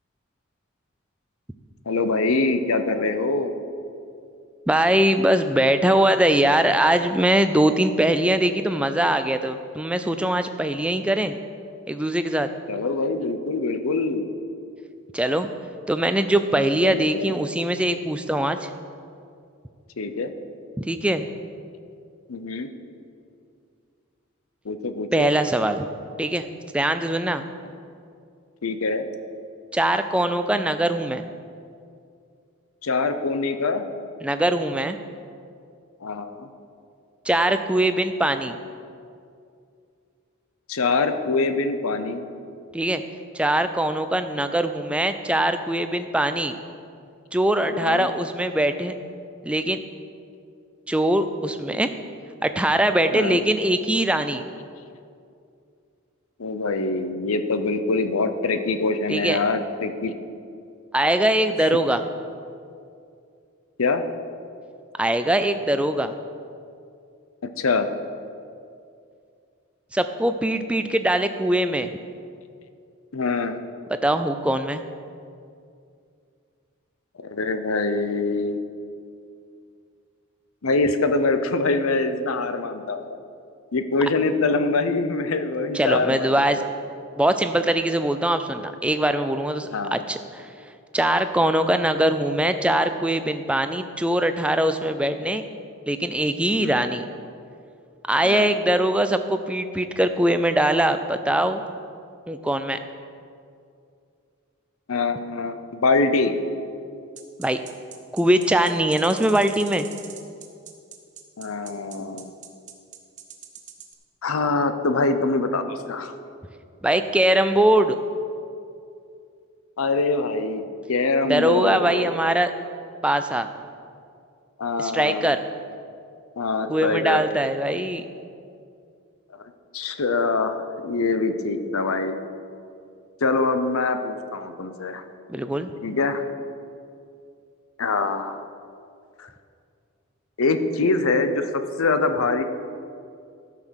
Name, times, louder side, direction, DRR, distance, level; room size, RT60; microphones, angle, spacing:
voice 1, 1.9-3.5 12.7-14.3 16.8-17.4 20.0-20.3 22.3-22.7 24.6-25.3 28.6-29.0 32.8-33.8 36.0-36.5 40.7-42.2 47.7-48.1 53.1-53.4 56.4-60.1 61.6-61.8 63.8-64.0 67.6-67.9 73.1-73.6 77.2-78.6 80.6-83.2 83.7-86.7 89.7-90.1 96.6-96.8 98.2-98.6 104.9-106.4 111.4-112.3 114.2-116.1 119.8-120.6 120.9-122.2 124.6-125.3 126.4-127.2 129.7-132.2 133.2-135.0 135.8-136.2 137.8-138.4 139.2-139.3 140.4-141.5 141.8-142.4, left 3 dB, 85° left, 10 dB, 0.7 m, -24 dB
voice 2, 4.7-11.4 11.9-12.5 15.1-15.5 15.9-18.7 20.8-21.3 25.1-25.9 26.2-26.5 26.7-27.4 29.7-31.3 34.2-35.0 37.3-38.6 42.7-43.0 43.3-46.5 47.3-48.9 49.4-49.8 50.9-51.9 52.4-54.4 59.1-59.4 60.9-62.0 65.0-66.1 69.9-72.0 74.0-74.8 85.7-86.6 87.2-90.5 90.9-95.4 95.9-97.0 98.1-101.6 102.3-102.8 107.4-107.6 108.1-109.9 116.8-118.0 121.3-122.5 123.0-123.5 124.8-125.4 126.7-128.1 135.3-135.7, right 1 dB, 5° right, 9 dB, 0.4 m, -22 dB
sound 1, 107.2-113.9, right 9 dB, 35° right, 0.8 m, -42 dB
12.5 x 5.8 x 6.3 m, 2.4 s
head